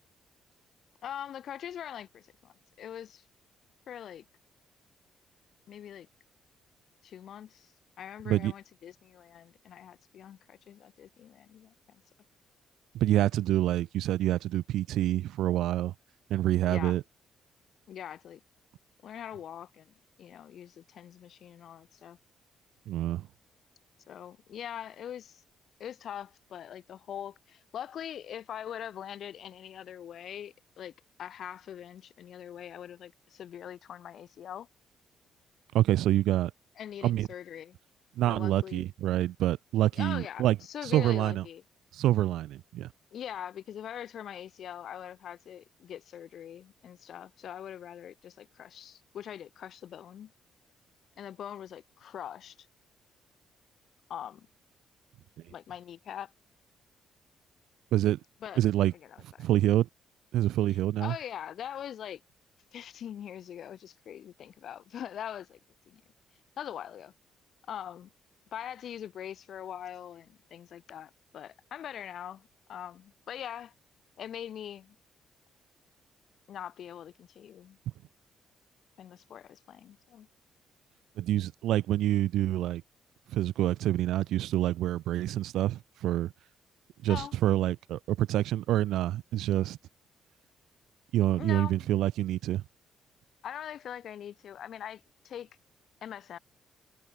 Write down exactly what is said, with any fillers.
Um, the coaches weren't like for six months. It was for like maybe like two months. I remember but I you, went to Disneyland and I had to be on crutches at Disneyland and that kind of stuff. But you had to do like you said you had to do P T for a while and rehab yeah. it. Yeah, I had to like learn how to walk and you know use the TENS machine and all that stuff. Uh. So yeah, it was it was tough, but like the whole. Luckily, if I would have landed in any other way, like a half of inch any other way, I would have like severely torn my A C L. Okay, so you got. And needed I mean, surgery. Not lucky, right? But lucky, oh, yeah. like severely silver lining. Lucky. Silver lining, yeah. Yeah, because if I were to tear my A C L, I would have had to get surgery and stuff. So I would have rather just like crush, which I did, crush the bone, and the bone was like crushed. Um, like my kneecap. Was it? But is it like fully healed? Is it fully healed now? Oh yeah, that was like fifteen years ago, which is crazy to think about. But that was like fifteen years. That was a while ago. Um, but I had to use a brace for a while and things like that. But I'm better now. Um, but yeah, it made me not be able to continue in the sport I was playing. So. But do you like when you do like physical activity now? Do you still like wear a brace and stuff for just no. for like a, a protection, or nah? It's just you don't no. you don't even feel like you need to. I don't really feel like I need to. I mean, I take M S M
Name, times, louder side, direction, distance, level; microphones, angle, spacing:
voice 1, 1.0-3.2 3.9-4.2 5.7-6.1 7.0-7.7 8.0-11.7 16.7-17.0 17.9-18.4 19.0-22.2 24.1-25.4 25.8-30.9 31.2-34.7 36.8-37.8 38.3-38.9 39.9-41.6 43.1-50.3 51.2-52.6 54.1-54.5 55.5-56.3 58.4-58.7 59.0-59.5 60.7-62.2 62.7-65.6 65.9-66.0 66.6-67.1 67.7-68.1 68.5-73.7 74.2-74.9 76.5-77.8 79.0-80.3 87.1-87.3 91.4-91.9 93.4-95.5 96.0-96.4, left 9 dB, 65° left, 1.3 m, -42 dB
voice 2, 12.9-15.9 16.3-17.0 22.9-23.3 35.7-36.5 37.0-37.3 38.2-40.6 40.8-41.4 41.9-42.9 57.9-58.2 58.6-58.9 59.2-59.9 60.3-61.1 81.2-82.8 83.3-86.3 87.0-89.8 91.1-92.6, right 13 dB, 85° right, 0.5 m, -27 dB
cardioid pair, 90°, 0 cm